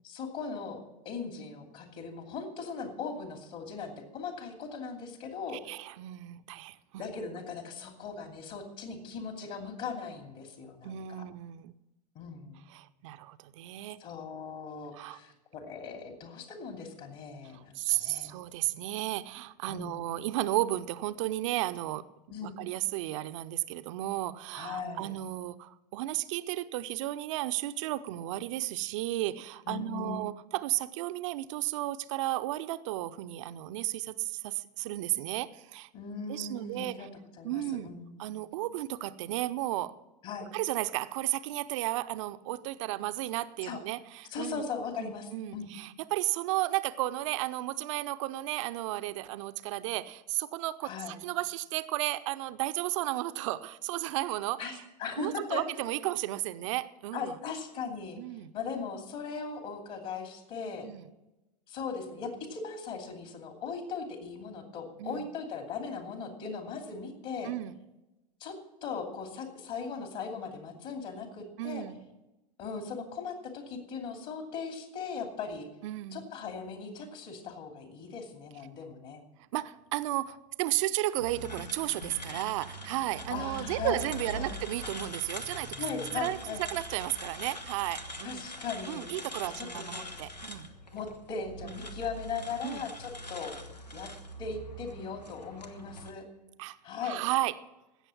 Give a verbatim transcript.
そこのエンジンをかける、もうほんとそんなのオーブンの掃除なんて細かいことなんですけど、ええ、うん、大変。だけどなかなかそこがね、そっちに気持ちが向かないんですよ、なうん。んか。ん。うん。なるほどね。そう、これどうしたもんですかね、なんかね。そうですね。あうん。の、今のオーブンってほんとにね、あの、分かりやうん。すいあれなんですけれども、あはい。の、お話聞いてると非常にね、あの、集中力もおありですし、うあの、ん。多分先を見ない見通すお力おありだとふうに、あの、ね、推察さすするんですね。うですのーん、ありがでとうございうます。うん、ん。あの、オーブンとかってね、もう分かるはい。じゃないすか、あ、これ先にやったら、やわあの、置いといたらまずいなっていうそう、のね。うん。そうそうそう、分かります。うん。うん。やっぱりその、なんかこのね、あの、持ち前のこのね、あの、あれで、あの、お力で、そこのこうはい。先延ばしして、これ、あの、大丈夫そうなものと、そうじゃないもの、たしもうちょっと分けてもいいかもしれませんね。うあ、ん。確かに。うん。ま、でもそれをお伺いして、うん。そうですね、やっぱ一番最初にその置いといていいものと、うん。置いといたらダメなものっていうのをまず見て、うん。ちょっとこう、さ最後の最後まで待つんじゃなくっうん。て、うん、その困った時っていうのを想定して、やっぱりちょっうん。と早めに着手した方がいいですね、なんでもね。ま、あの、でも集中力がいいところは長所ですから、はい、あの、ああ、全部が全部やらはい。なくてもいいと思うんですよ。じゃないとつはいつらはいはい。辛くなっちゃいますからね。はい。確かうん。うん、いいに。ところはちゃんと、あの、持ちょっとって。うん。持って、じゃ、見極めながうん。ら、ちょっとやっていってみようと思います。あ、はい。はい。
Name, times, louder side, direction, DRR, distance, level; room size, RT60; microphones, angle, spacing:
voice 1, 0.0-5.6 7.0-11.2 12.1-12.7 14.0-18.3 19.7-20.0 22.3-22.6 24.5-25.1 29.7-30.2 35.9-37.1 37.4-38.1 40.2-40.5 43.6-43.8 44.3-45.7 50.8-51.2 54.6-55.6 57.1-58.2 58.5-60.9 61.7-67.5 68.4-68.6 68.8-71.8 72.6-75.7 76.1-79.2 83.3-84.6 85.8-86.6 88.2-89.0 89.6-89.7 89.9-90.2 90.9-93.6 93.9-94.1 94.4-96.2 96.8-97.2, left 5 dB, 45° left, 4 dB, 2.6 m, -39 dB
voice 2, 5.7-7.1 10.8-11.7 12.7-14.0 14.9-15.2 17.5-22.1 22.4-35.9 36.3-37.1 37.4-37.9 38.2-40.0 40.5-44.6 45.0-54.7 55.2-57.3 58.2-58.5 60.8-61.1 65.0-65.3 67.4-67.7 71.6-72.0 75.8-76.3 79.5-85.8 86.1-88.4 88.9-90.7 91.6-91.7 92.6-92.8 96.6-96.8 97.0-97.5, right 16 dB, 50° right, 12 dB, 0.7 m, -34 dB
sound 1, 81.2-96.1, equal, 85° left, 1.2 m, -43 dB
16.5 x 6.9 x 8.4 m, 0.99 s
figure-of-eight pair, 85°, 21 cm